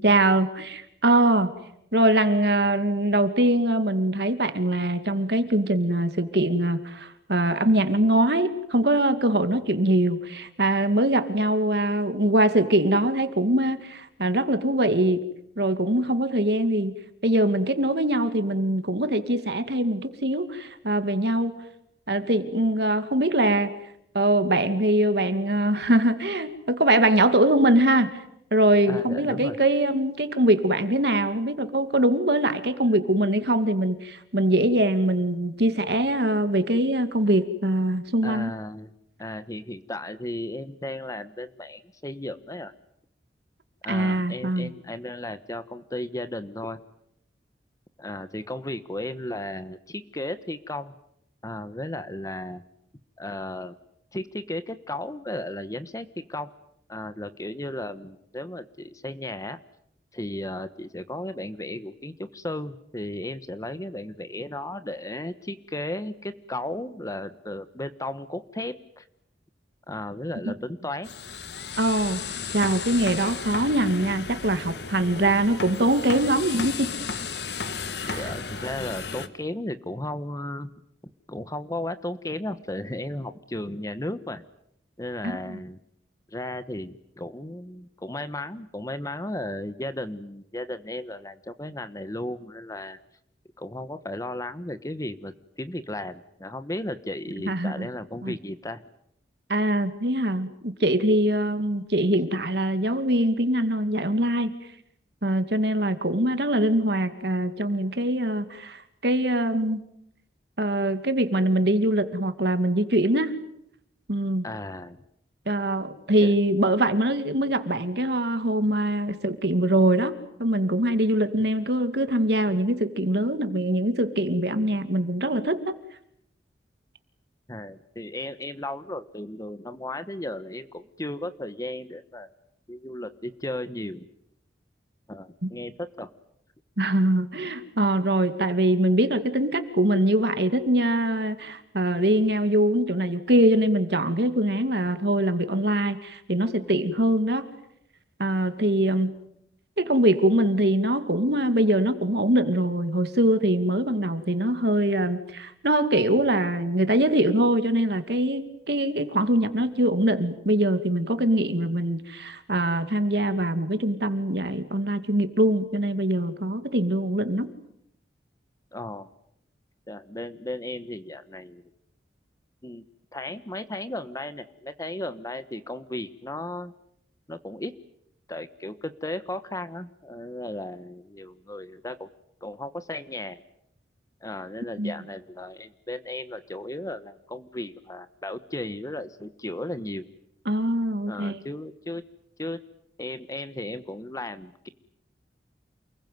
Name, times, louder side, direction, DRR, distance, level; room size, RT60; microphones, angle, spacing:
voice 1, 0.0-1.5 1.9-15.2 15.6-16.9 17.2-21.5 22.1-23.7 24.1-28.2 28.5-38.5 43.9-44.7 70.5-70.6 71.8-76.9 78.0-78.2 85.3-85.6 97.4-97.9 98.2-98.3 99.5-104.5 105.2-109.8 110.6-113.4 114.1-114.5 115.5-120.1 120.4-125.7 135.4-135.5 136.8-147.5 148.2-149.1 149.8-167.5 184.8-184.9 190.5-191.4, right 1 dB, 65° right, 9 dB, 2.5 m, -23 dB
voice 2, 28.9-29.6 38.2-38.9 39.2-42.7 43.8-46.8 48.0-50.9 51.4-52.6 53.2-53.7 54.1-56.5 56.9-59.6 60.1-69.0 69.9-71.1 78.0-80.7 81.3-84.4 85.0-85.8 86.3-93.0 93.6-95.3 95.6-98.8 114.4-115.0 116.2-116.3 127.5-132.3 132.7-134.0 135.1-135.7 136.0-136.1 168.7-169.1 169.9-171.6 172.6-172.8 173.1-176.7 177.3-177.7 178.3-182.1 182.4-183.4 184.2-190.1 191.1-192.0 192.4-192.6 193.0-194.7, left 1 dB, 20° left, 12 dB, 1.2 m, -35 dB
sound 1, 71.0-79.3, left 5 dB, 70° left, 1.8 m, -34 dB
29.0 x 21.5 x 9.4 m, 0.76 s
head